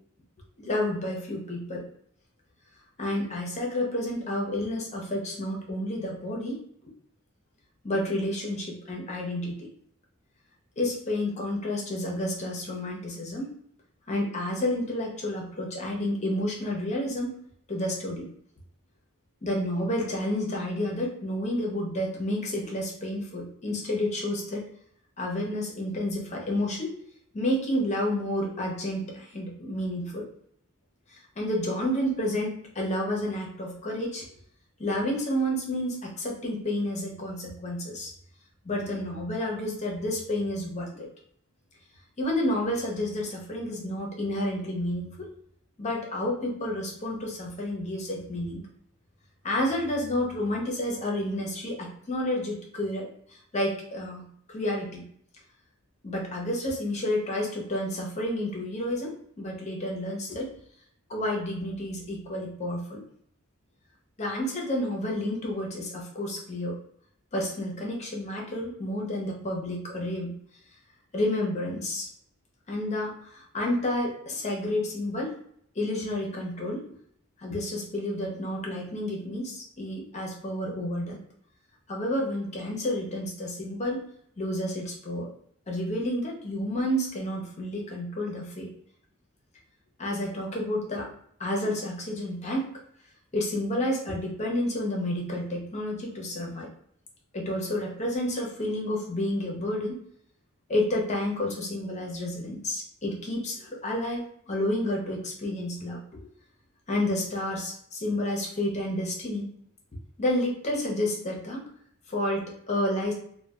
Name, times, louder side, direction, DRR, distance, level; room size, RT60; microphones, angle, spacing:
voice 1, 0.6-1.8 3.0-6.6 7.8-9.7 10.8-13.6 14.1-17.4 17.7-18.3 19.4-24.6 25.2-26.9 27.3-30.3 31.1-34.3 34.8-38.1 38.6-41.1 42.2-45.3 45.8-48.6 49.4-55.0 56.0-60.5 61.1-63.0 64.2-66.8 67.3-70.3 71.1-72.1 72.7-75.4 75.7-76.8 77.4-81.2 81.9-84.0 84.4-85.3 85.7-88.7 90.0-91.1 91.4-92.7 93.3-96.7 97.3-100.0 100.7-106.2 106.9-109.5 110.2-111.7 112.1-113.1, left 1 dB, 35° left, -1 dB, 0.7 m, -30 dB
3.1 x 2.2 x 2.3 m, 0.67 s
head